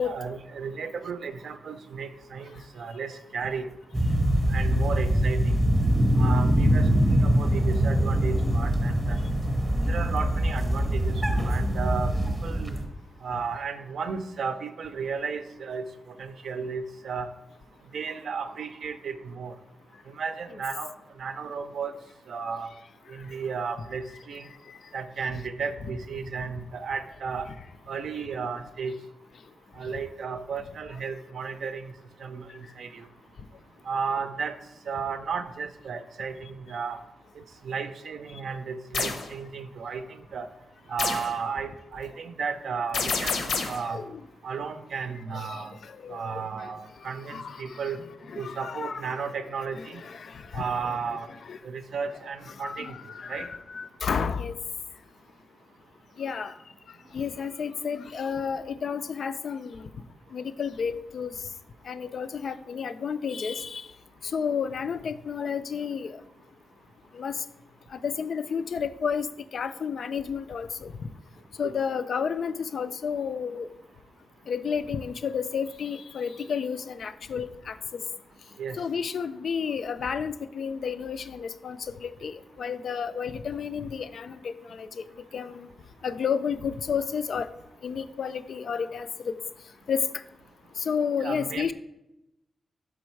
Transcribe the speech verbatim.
Uh, relatable examples make science uh, less scary and more exciting. Uh, we were speaking about the disadvantage part, and uh, there are not many advantages too. And uh, people, uh, and once uh, people realize uh, its potential, it's uh, they'll appreciate it more. Imagine Yes. nano nanorobots uh, in the uh, bloodstream that can detect disease and at uh, early uh, stage, uh, like a personal health monitoring system inside you. Uh, that's uh, not just uh, exciting, uh, it's life saving and it's life changing too. I think, uh, uh, I, I think that uh, vision uh, alone can uh, uh, convince people to support nanotechnology uh, research and funding this, right? Yes. Yeah. Yes, as I said, uh, it also has some medical breakthroughs and it also have many advantages. So nanotechnology must, at the same time, the future requires the careful management also. So the government is also regulating ensure the safety for ethical use and actual access. So Yes. we should be a balance between the innovation and responsibility while the while determining the nanotechnology become a global good sources or inequality or it has risk risk. So Yeah, yes, we maybe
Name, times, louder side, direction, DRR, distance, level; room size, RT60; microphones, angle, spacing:
voice 1, 0.0-3.7 4.5-5.6 6.1-9.2 9.9-12.8 13.2-17.3 17.9-19.5 20.1-20.9 21.2-21.9 22.3-22.7 23.1-24.5 24.9-27.5 27.9-29.0 29.8-31.9 32.2-33.0 33.9-34.6 34.9-37.0 37.6-40.5 40.9-44.0 44.4-45.8 46.1-48.0 48.4-50.0 50.5-51.3 51.6-52.9 53.3-53.5 71.6-71.7 78.6-78.8 91.2-91.7, right 5 dB, 65° right, 9 dB, 0.5 m, -34 dB
sound 1, 3.9-12.9, equal, 15° right, 0.8 m, -23 dB
sound 2, 38.9-39.3 41.0-41.4 42.9-43.9, left 4 dB, 85° left, 0.8 m, -28 dB
voice 2, 43.9-44.2 45.3-46.7 47.3-49.3 49.7-51.6 52.6-54.5 56.2-56.5 57.1-59.9 60.3-61.3 61.9-63.9 64.2-66.2 67.1-67.4 67.9-71.1 71.6-73.7 74.5-78.0 78.8-85.0 85.3-85.7 86.0-87.5 87.8-89.3 89.9-90.1 90.8-91.7, left 6 dB, 55° left, 12 dB, 0.3 m, -32 dB
6.2 x 5.4 x 4.5 m, 0.90 s
wide cardioid pair, 180°, 0 cm